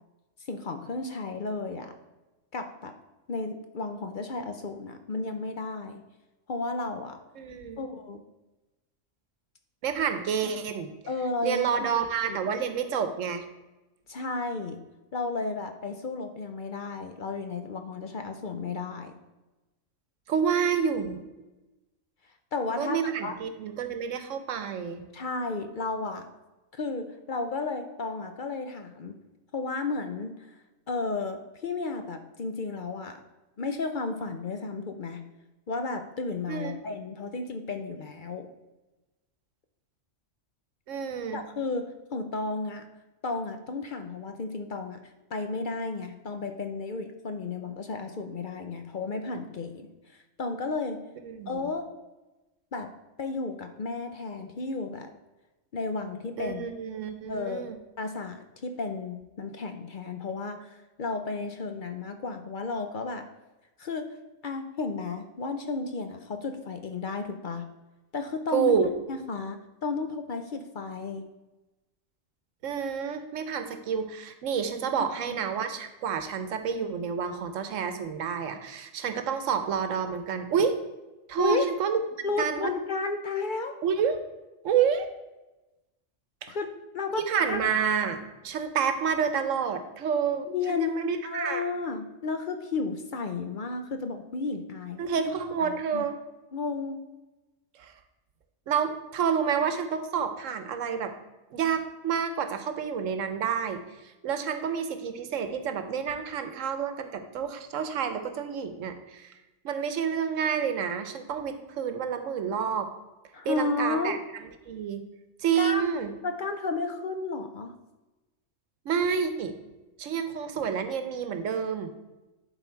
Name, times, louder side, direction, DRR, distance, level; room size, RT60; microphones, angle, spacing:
voice 1, 0.5-1.9 2.5-2.9 3.3-6.0 6.5-7.2 7.8-8.2 11.1-11.9 12.3-12.4 14.1-14.8 15.1-19.1 22.5-23.4 25.1-26.3 26.7-29.2 29.5-30.3 30.9-33.2 33.6-35.2 35.7-38.5 41.3-42.9 43.2-45.0 45.3-49.9 50.1-51.0 51.5-51.9 52.7-52.9 53.2-55.1 55.7-56.6 57.3-57.7 58.0-63.2 63.8-64.1 64.4-67.7 68.1-68.8 69.1-71.2 75.0-75.4 81.4-81.7 82.2-83.8 86.5-86.7 86.9-87.7 90.5-96.1 96.5-97.0 113.3-114.2 115.6-115.9 116.2-117.7, left 3 dB, 50° left, 6 dB, 0.7 m, -33 dB
voice 2, 7.4-7.8 9.8-10.9 11.4-13.4 20.3-21.2 22.8-25.0 36.5-36.7 40.9-41.4 51.2-51.7 56.4-57.8 68.5-68.9 72.6-80.7 81.3-82.0 82.4-82.7 83.8-84.2 84.6-85.1 87.3-91.6 95.0-96.1 97.8-97.9 98.7-101.1 101.5-103.8 104.2-109.3 109.6-112.9 113.4-114.2 114.7-115.0 115.4-116.1 118.8-119.5 120.0-121.9, right 7 dB, 90° right, 8 dB, 1.2 m, -29 dB
10.5 x 4.0 x 4.5 m, 1.1 s
omnidirectional pair, 1.3 m